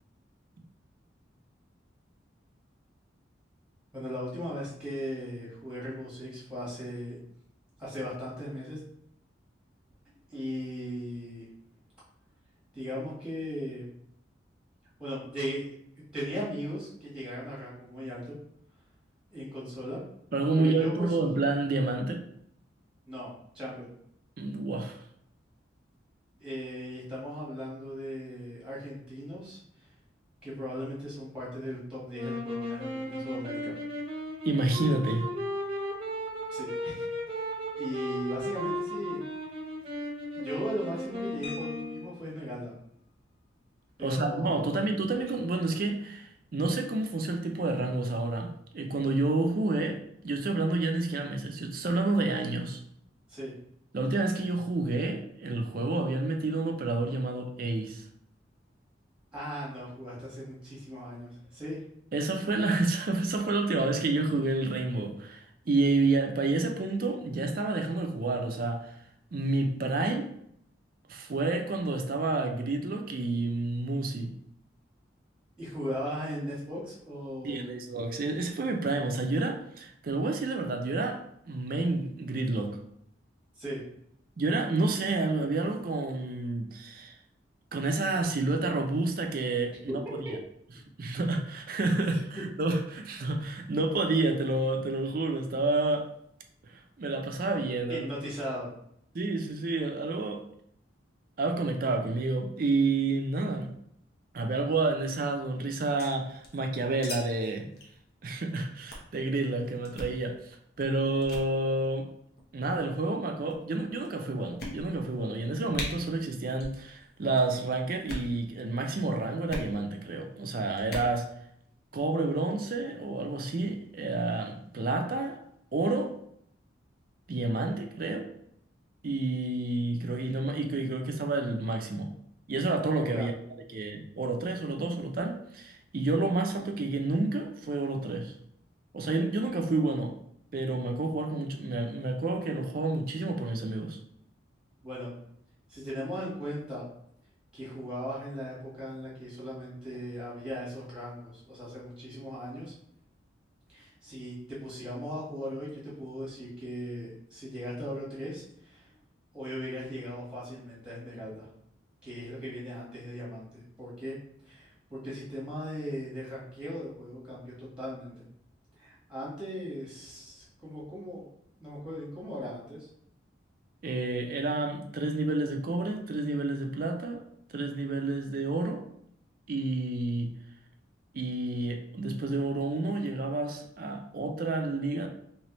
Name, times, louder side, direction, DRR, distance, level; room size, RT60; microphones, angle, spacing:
voice 1, 3.9-7.2 7.8-8.8 10.3-11.5 12.7-13.8 15.0-15.7 16.1-18.4 19.3-20.0 20.6-21.1 23.1-23.9 26.4-29.6 30.4-33.8 36.5-39.2 40.3-42.7 44.0-44.8 53.3-53.6 59.3-61.8 75.6-77.7 83.6-83.8 90.2-90.3 90.7-90.8 92.3-92.4 97.9-98.7 133.1-133.3 144.8-145.1 145.7-146.8 147.5-152.7 153.7-158.9 159.3-161.5 162.0-164.2 164.4-168.2 168.8-171.3 171.6-172.9, equal, 5° right, -7 dB, 1.3 m, -38 dB
voice 2, 20.3-22.2 24.4-25.0 34.4-35.3 44.0-52.8 53.9-58.0 62.1-68.9 69.3-70.3 71.1-74.4 77.4-81.2 81.5-82.8 84.4-87.1 87.7-89.9 91.0-96.1 96.6-98.1 99.1-100.4 101.4-103.7 104.3-107.7 108.2-112.1 112.5-121.3 121.9-125.4 125.7-126.1 127.3-128.3 129.0-132.1 132.5-133.3 133.7-138.3 138.9-140.1 140.5-144.0 173.8-177.2 177.5-178.8 179.5-180.3 181.1-185.1, right 2 dB, 50° right, 4 dB, 0.4 m, -29 dB
sound 1, 32.1-42.1, equal, 30° right, 0.8 m, -35 dB
sound 2, 41.4-42.5 43.9-44.1 44.4-44.6 45.0-45.3, left 2 dB, 30° left, 0.4 m, -45 dB
sound 3, 105.7-107.2 107.4-107.5 107.8-108.0 108.3-108.5 108.9-109.2 109.8-110.2 110.8-110.9 111.2-111.5 112.4-112.8 113.5-113.6 114.0-114.1 114.6-115.1 115.4-115.5 115.7-115.9 116.5-116.8 117.1-117.5 117.9-118.3 119.5-119.7 120.8-121.1, left 1 dB, 55° left, 0.8 m, -39 dB
3.2 x 3.0 x 3.0 m, 0.71 s
head